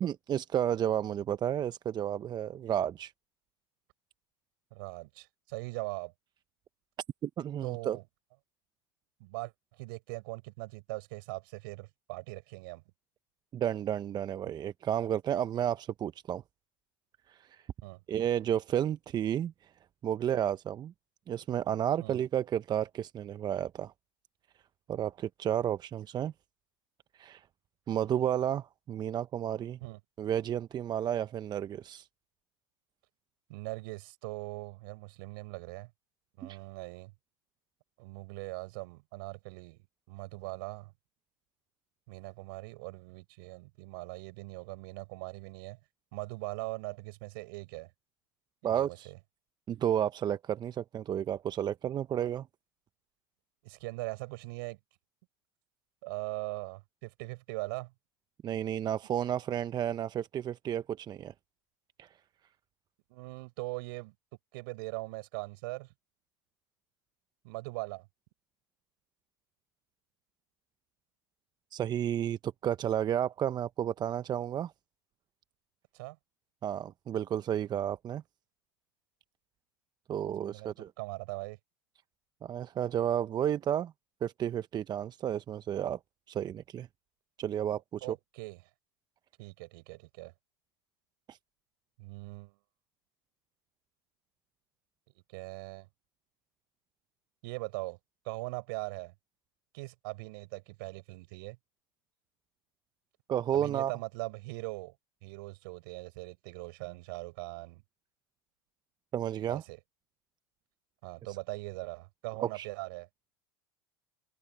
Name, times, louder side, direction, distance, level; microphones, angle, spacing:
voice 1, 0.0-3.1 7.2-8.0 13.5-16.4 17.3-17.6 18.1-19.5 20.0-20.9 21.3-23.9 24.9-26.3 27.1-27.4 27.9-29.8 30.2-32.1 36.4-36.6 48.6-49.1 49.7-52.5 58.4-61.3 62.0-62.1 71.7-74.7 76.6-78.2 80.1-80.9 82.4-83.9 84.2-86.0 86.3-86.9 87.4-88.2 91.3-91.4 103.3-103.9 109.1-109.6 112.4-112.7, right 10 dB, 35° right, 0.9 m, -32 dB
voice 2, 4.7-6.1 7.6-8.0 9.2-12.8 17.8-18.0 22.0-22.2 29.8-30.0 33.5-35.9 36.4-37.1 38.0-40.9 42.1-45.8 46.1-47.9 48.6-49.2 53.6-54.8 56.0-57.9 63.1-64.1 64.5-65.9 67.4-68.1 75.9-76.2 80.4-81.6 88.0-88.6 89.4-90.3 92.0-92.6 95.3-95.9 97.4-98.0 98.2-99.1 99.7-101.6 103.5-104.9 105.2-107.8 109.5-109.8 111.0-113.1, right 25 dB, 65° right, 7.3 m, -41 dB
hypercardioid pair, 85°, 12 cm